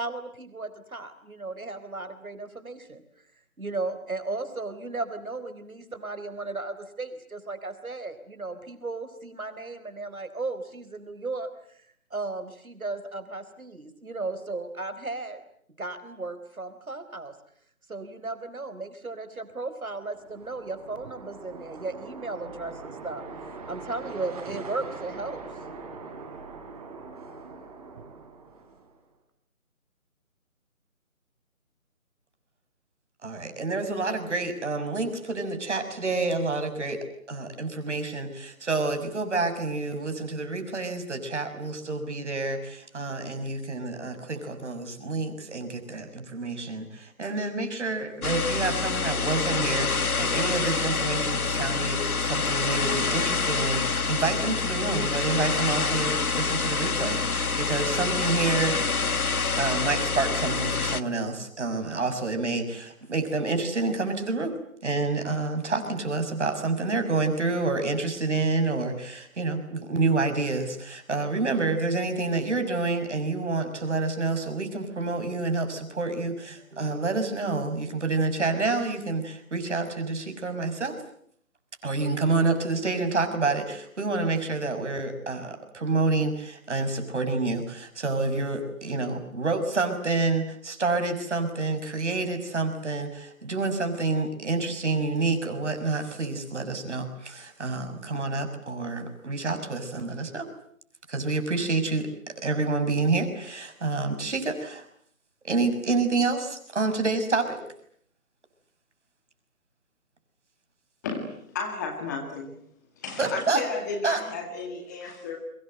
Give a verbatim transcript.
Follow the people at the top. You know, they have a lot of great information. You know, and also, you never know when you need somebody in one of the other states. Just like I said, you know, people see my name and they're like, oh, she's in New York. Um, she does apostilles. You know, so I've had gotten work from Clubhouse. So you never know. Make sure that your profile lets them know your phone number's in there, your email address and stuff. I'm telling you, it, it works. It helps. All right, and there's a lot of great um, links put in the chat today, a lot of great uh, information. So if you go back and you listen to the replays, the chat will still be there, uh, and you can uh, click on those links and get that information. And then make sure that if you have someone that wasn't here and any of this information sounded something they would be interested in, invite them to the room, but invite them also to listen to the replay, because something here uh, might spark something for someone else. Um, also, it may make them interested in coming to the room and um, talking to us about something they're going through or interested in, or, you know, new ideas. Uh, remember, if there's anything that you're doing and you want to let us know so we can promote you and help support you, uh, let us know. You can put it in the chat now. You can reach out to Dashika or myself, or you can come on up to the stage and talk about it. We want to make sure that we're uh, promoting and supporting you. So if you're, you know, wrote something, started something, created something, doing something interesting, unique, or whatnot, please let us know. Um, come on up or reach out to us and let us know, because we appreciate you, everyone being here. Um, Dashika, any anything else on today's topic? I have nothing. I said I did not have any answer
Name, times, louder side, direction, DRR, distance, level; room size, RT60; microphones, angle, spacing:
voice 1, 0.0-3.0 3.6-11.5 12.1-15.4 15.7-17.3 17.9-25.4, right 3 dB, 75° right, 10 dB, 4.4 m, -35 dB
sound 1, 20.0-29.0, right 4 dB, 25° right, 3.7 m, -42 dB
voice 2, 33.2-58.8 59.6-64.5 64.8-81.0 81.8-100.5 101.1-104.8 105.4-107.6 113.2-113.6 114.0-114.2, right 3 dB, 55° right, 7 dB, 6.3 m, -28 dB
sound 2, 48.2-61.0, left 4 dB, 80° left, 1.4 m, -27 dB
voice 3, 111.0-112.6 113.0-115.4, left 4 dB, 15° left, 3 dB, 2.0 m, -33 dB
30.0 x 23.5 x 7.8 m, 0.64 s
figure-of-eight pair, 160°, 43 cm